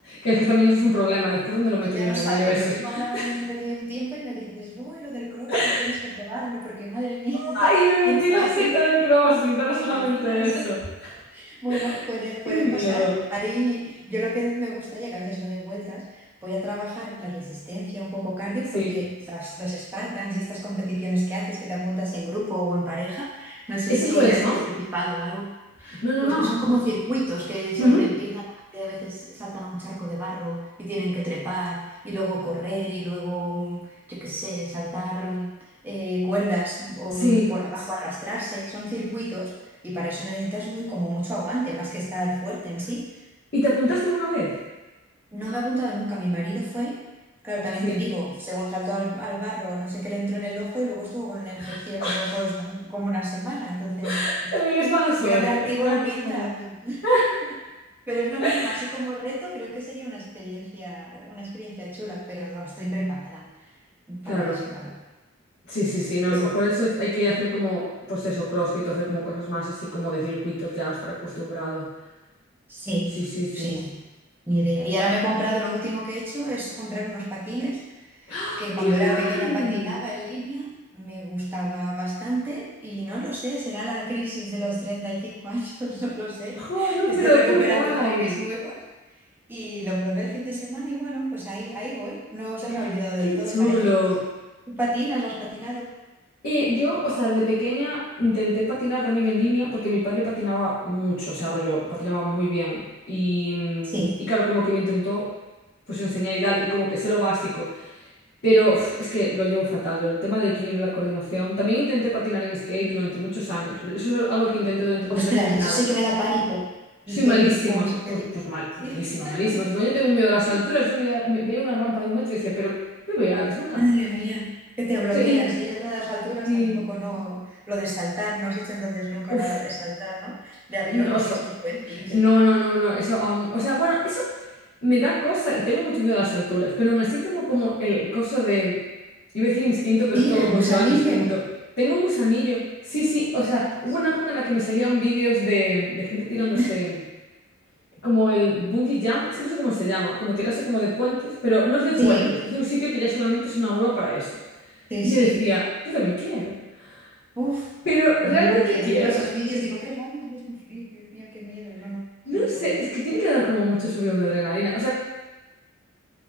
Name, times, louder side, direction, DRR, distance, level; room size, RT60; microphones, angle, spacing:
voice 1, 0.0-2.6 2.9-3.3 5.5-5.9 7.3-11.2 11.7-12.0 12.5-13.2 18.7-18.9 23.9-24.6 25.8-26.7 27.8-28.1 37.1-37.5 43.5-44.5 47.8-48.0 51.6-52.2 54.0-56.5 57.0-57.2 58.4-58.8 64.2-64.6 65.6-71.8 73.1-73.7 78.3-80.0 86.6-88.4 93.2-94.2 96.4-102.8 103.1-104.0 104.3-105.3 105.9-107.7 108.4-115.8 117.1-122.8 123.1-123.8 125.1-125.5 126.5-126.8 129.3-129.5 130.8-131.4 132.1-134.3 134.8-138.8 139.3-141.2 141.8-146.9 148.0-154.3 155.0-156.6 156.9-157.0 157.9-159.2 162.3-164.9, equal, 55° left, -13 dB, 1.0 m, -23 dB
voice 2, 1.8-7.7 8.1-8.7 9.7-10.8 11.3-16.1 16.4-25.5 25.8-28.4 28.7-35.5 35.8-39.5 39.8-43.1 45.3-47.0 47.4-54.5 55.2-57.0 58.1-63.5 64.1-64.9 66.3-66.6 72.7-73.2 73.5-73.9 74.5-77.8 78.6-88.8 89.5-94.0 94.7-95.9 103.9-104.2 115.1-116.7 117.1-118.2 118.8-119.6 120.5-120.6 123.7-132.2 140.1-141.3 146.5-146.8 152.0-152.3 154.9-155.4 157.4-157.7 158.2-162.0 162.3-162.9, right 1 dB, 10° right, -4 dB, 0.5 m, -29 dB
3.7 x 2.3 x 2.2 m, 1.1 s
head